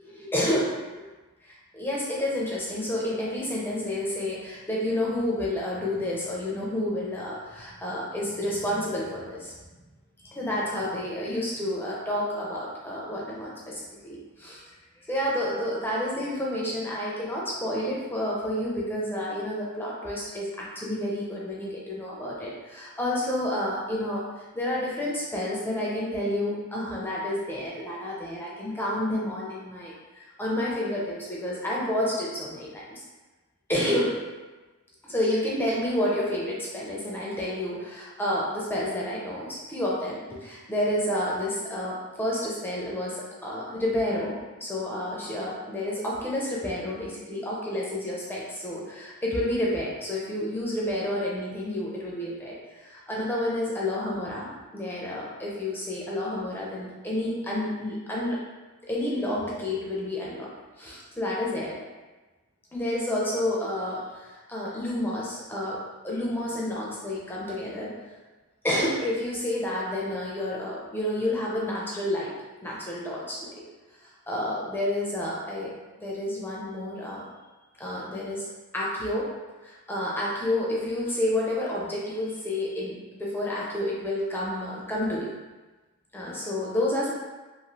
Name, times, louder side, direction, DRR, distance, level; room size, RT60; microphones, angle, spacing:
voice 1, 0.0-0.7 1.4-9.5 10.2-14.6 15.1-33.0 33.7-34.2 35.0-44.3 44.6-52.6 52.8-54.5 54.7-58.4 58.9-60.5 60.8-61.8 62.7-65.8 66.0-67.9 68.6-72.3 72.6-73.5 74.3-75.7 76.0-77.2 77.8-78.5 78.7-79.3 79.6-85.3 86.1-87.1, left 1 dB, 10° left, -5 dB, 0.4 m, -30 dB
3.0 x 2.3 x 2.6 m, 1.2 s
head